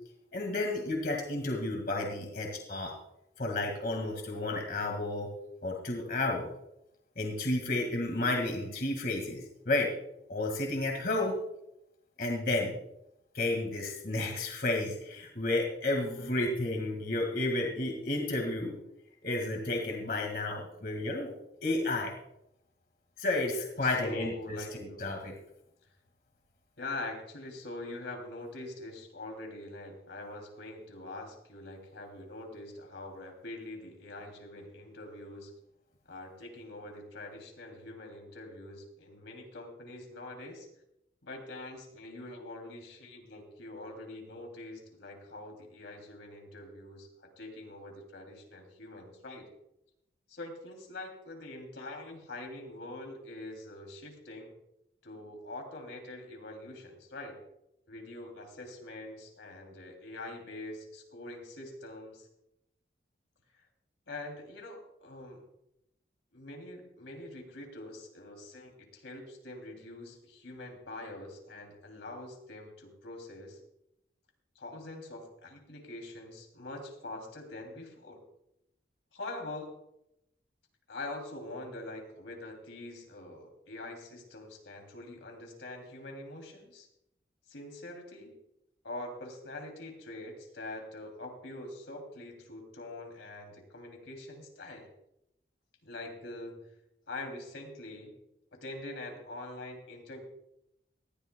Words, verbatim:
And then you get interviewed by the H R for like almost one hour or two hour, in three phases, might be in three phases, right? All sitting at home. And then came this next phase where everything, your even i- interview is uh, taken by now, well, you know, A I. So it's quite an So, like, interesting topic. yeah, actually, so you have noticed it already. Like, I was going to ask you, like, have you noticed how rapidly the A I-driven interviews are taking over the traditional human interviews in many companies nowadays? But as uh, you have already shared, like, you already noticed, like, how the A I-driven interviews are taking over the traditional humans, right? So it feels like uh, the entire hiring world is uh, shifting to automated evaluations, right? Video assessments and uh, A I-based scoring systems. And you know, um, many many recruiters uh, saying it helps them reduce human bias and allows them to process thousands of applications much faster than before. However, I also wonder like whether these uh, A I systems can truly understand human emotions, sincerity, or personality traits that uh, appear softly through tone and communication style. Like uh, I recently attended an online interview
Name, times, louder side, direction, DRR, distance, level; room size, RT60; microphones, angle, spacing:
voice 1, 0.3-2.9 3.4-5.3 5.6-6.5 7.2-9.9 10.3-11.4 12.2-12.8 13.3-18.8 19.2-21.3 21.6-22.1 23.2-25.3, left 2 dB, 50° left, 1 dB, 1.9 m, -32 dB
voice 2, 16.0-16.3 23.8-25.0 26.8-35.5 36.1-40.7 41.2-47.1 47.4-49.5 50.3-54.5 55.0-57.4 57.9-62.3 64.1-65.4 66.3-73.6 74.6-78.2 79.1-79.7 80.9-86.9 87.5-88.3 88.8-94.9 95.8-96.6 97.1-98.1 98.5-100.3, left 2 dB, 85° left, 3 dB, 2.8 m, -44 dB
19.0 x 14.5 x 2.2 m, 0.82 s
head